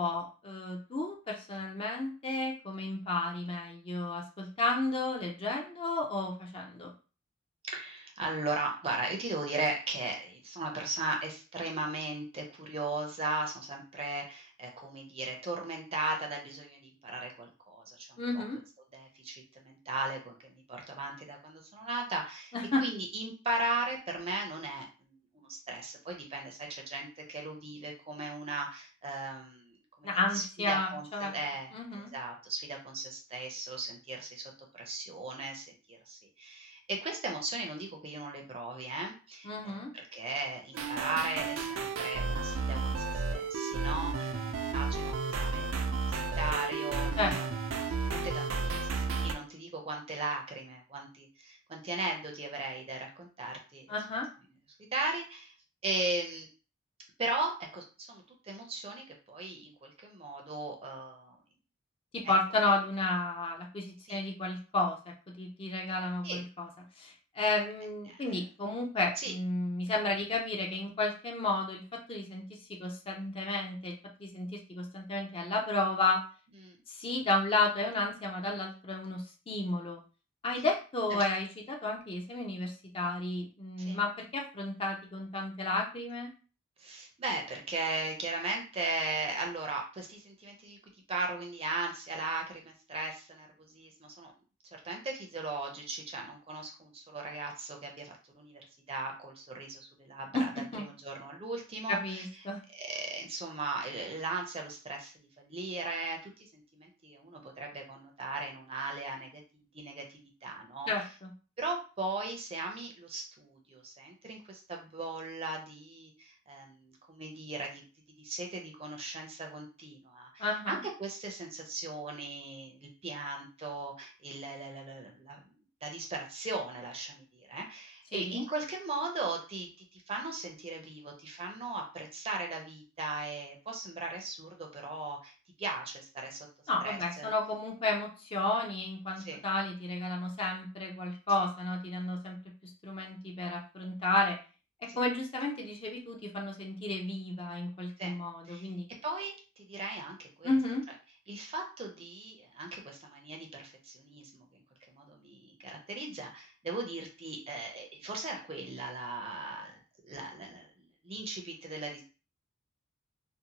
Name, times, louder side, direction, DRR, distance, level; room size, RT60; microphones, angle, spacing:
voice 1, 0.0-6.9 18.2-18.6 22.5-22.8 30.0-31.3 31.7-32.1 39.4-39.9 47.2-47.3 53.9-54.3 62.1-65.0 65.3-66.7 67.0-72.4 72.7-73.9 74.2-76.2 76.9-80.0 80.4-86.3 100.3-100.4 100.7-100.9 101.9-102.6 110.9-111.3 120.4-120.8 128.1-128.4 136.7-144.4 145.0-148.9 150.4-150.8, left 2 dB, 30° left, 1 dB, 0.4 m, -32 dB
voice 2, 7.7-18.4 18.9-47.3 47.9-53.9 54.9-55.5 55.8-56.5 57.2-61.4 62.2-62.3 64.1-64.2 66.2-66.4 68.1-68.4 69.2-69.3 76.6-76.8 80.6-80.7 81.1-81.2 83.8-84.0 86.8-90.8 91.1-94.3 94.8-102.3 102.7-110.9 111.6-117.8 118.2-125.6 125.8-135.3 135.6-136.5 136.8-137.3 139.2-139.4 144.9-145.0 148.0-148.1 148.4-148.7 149.0-150.5 151.3-159.7 160.1-162.0, right 2 dB, 30° right, 2 dB, 0.5 m, -38 dB
sound 1, 40.7-49.3, right 4 dB, 90° right, 0.4 m, -33 dB
2.5 x 2.2 x 2.8 m, 0.35 s
head